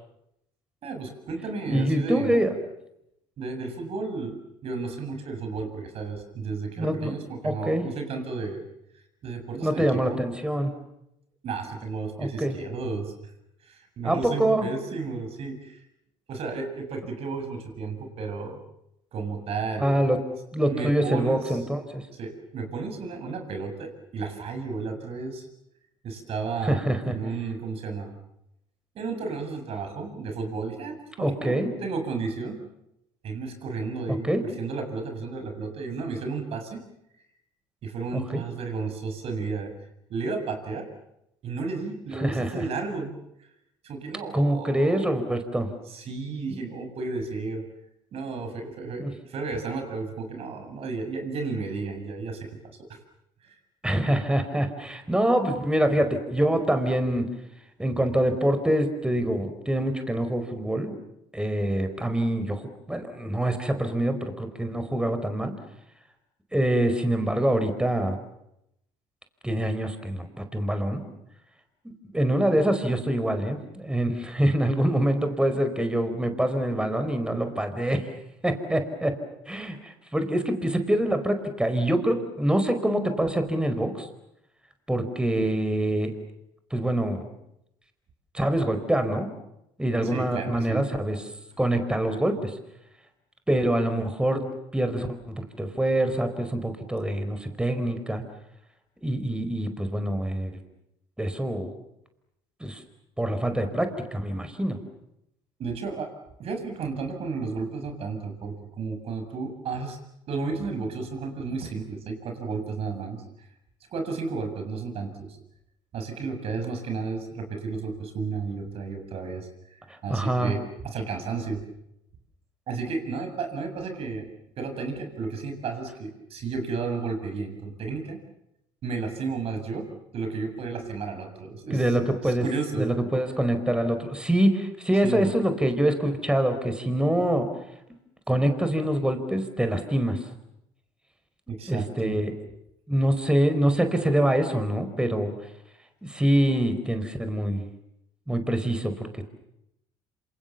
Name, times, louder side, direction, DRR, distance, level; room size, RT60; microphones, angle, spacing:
voice 1, 0.8-2.4 3.4-8.6 9.2-10.2 11.4-13.1 13.7-15.8 16.3-18.6 19.1-19.9 20.6-21.6 22.2-25.5 26.0-28.1 29.0-32.6 33.2-34.3 34.6-36.8 37.8-39.7 40.1-40.9 41.4-43.1 43.8-45.1 45.9-47.7 48.1-52.5 52.9-53.0 53.5-53.6 90.1-90.9 105.6-106.1 106.4-110.0 110.3-113.2 113.9-115.4 115.9-119.5 120.0-121.6 122.7-124.3 124.6-128.2 128.8-129.9 130.1-131.9 132.2-132.9 135.0-135.3 141.5-142.2, right 4 dB, 55° right, 6 dB, 7.1 m, -33 dB
voice 2, 1.7-2.5 6.8-7.1 7.4-7.8 9.6-10.7 12.2-12.5 14.0-14.7 19.8-20.2 20.5-22.0 26.6-27.1 31.2-31.7 34.2-34.4 38.1-38.4 42.2-42.6 44.3-45.7 49.0-49.1 53.8-57.3 57.8-60.9 61.3-65.5 66.5-68.2 69.4-71.0 72.1-78.0 78.4-79.2 79.5-84.1 84.9-86.1 86.7-87.3 88.3-89.3 89.8-91.3 91.6-92.6 93.5-94.4 94.7-98.2 99.0-100.6 101.2-101.7 102.6-102.8 103.2-104.8 119.9-120.5 131.7-132.5 132.8-137.5 138.3-140.2 141.7-142.3 142.9-145.3 146.0-147.6 148.3-149.2, right 1 dB, 5° right, 8 dB, 4.7 m, -25 dB
28.0 x 27.0 x 7.3 m, 0.82 s
supercardioid pair, 80°, 12 cm